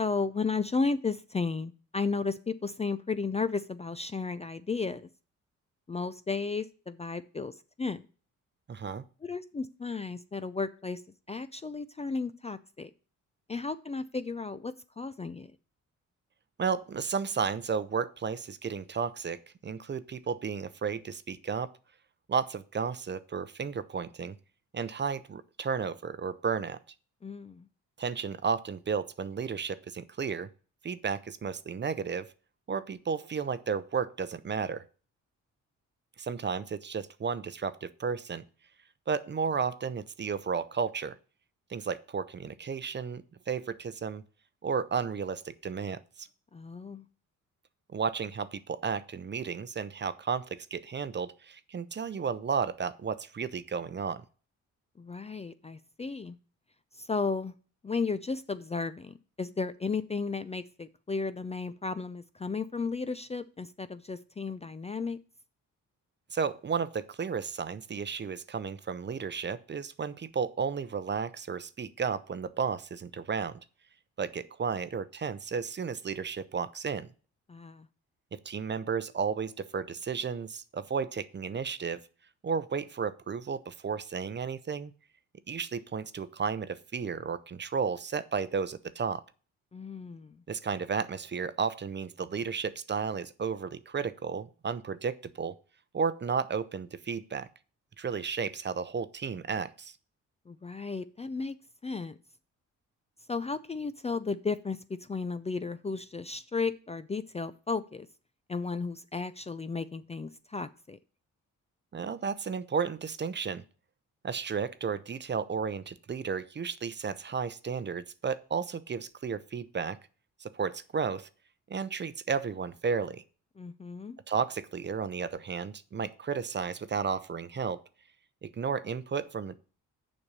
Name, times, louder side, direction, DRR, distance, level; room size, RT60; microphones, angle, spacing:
voice 1, 0.0-5.1 5.9-8.0 9.2-11.0 11.3-12.9 13.5-15.5 27.2-27.7 46.5-47.0 55.0-56.4 56.9-57.5 57.8-65.2 77.5-77.9 89.7-90.4 100.5-101.6 101.8-102.2 103.3-108.1 108.5-111.0 123.6-124.2, left 4 dB, 20° left, 13 dB, 0.4 m, -34 dB
voice 2, 8.7-9.0 16.6-21.7 22.3-24.4 24.7-26.8 28.0-30.5 30.8-32.3 32.7-34.8 36.2-38.4 39.1-41.2 41.7-44.2 44.6-46.3 47.9-54.2 66.3-73.6 74.2-77.1 78.3-82.0 82.4-84.9 85.5-89.2 90.5-95.6 95.9-97.5 98.0-99.9 111.9-113.6 114.2-120.0 120.4-121.3 121.7-123.2 124.3-127.8 128.4-129.6, right 6 dB, 35° right, 14 dB, 0.7 m, -33 dB
7.0 x 5.3 x 6.7 m, 0.38 s
cardioid pair, 75°, 32 cm